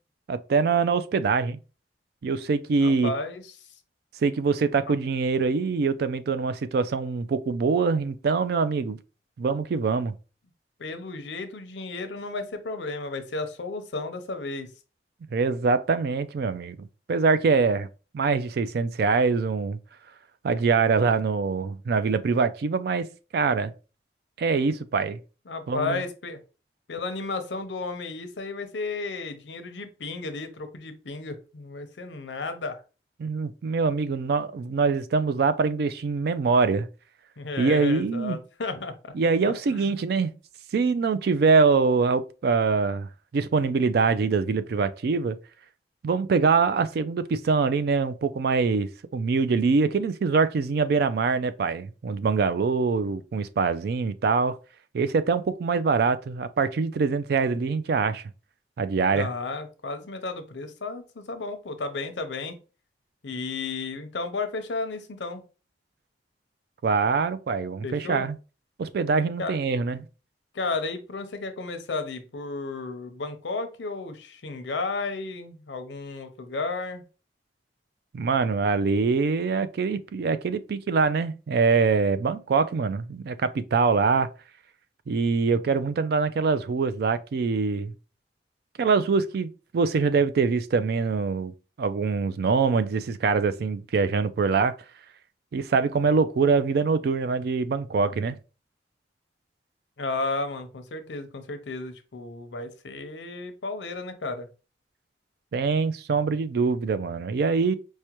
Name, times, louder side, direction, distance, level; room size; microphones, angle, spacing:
voice 1, 0.3-1.6 2.2-3.1 4.2-9.0 9.4-10.1 15.3-17.9 18.1-19.8 20.4-23.1 23.3-23.7 24.4-25.2 25.7-26.0 33.2-36.9 37.6-38.4 39.1-40.3 40.7-45.4 46.0-54.6 54.9-58.2 58.8-59.3 66.8-68.4 68.8-70.0 78.1-84.3 85.1-87.9 88.8-91.5 91.8-94.7 95.5-98.4 105.5-107.7, right 4 dB, 60° right, 0.3 m, -24 dB
voice 2, 2.8-3.5 4.9-5.0 10.8-14.7 25.5-26.4 26.9-32.8 37.4-39.1 39.7-39.9 59.1-62.6 63.2-65.4 67.8-68.3 69.4-69.5 70.5-77.0 100.0-104.5, left 3 dB, 90° left, 0.6 m, -33 dB
4.8 x 2.2 x 2.9 m
head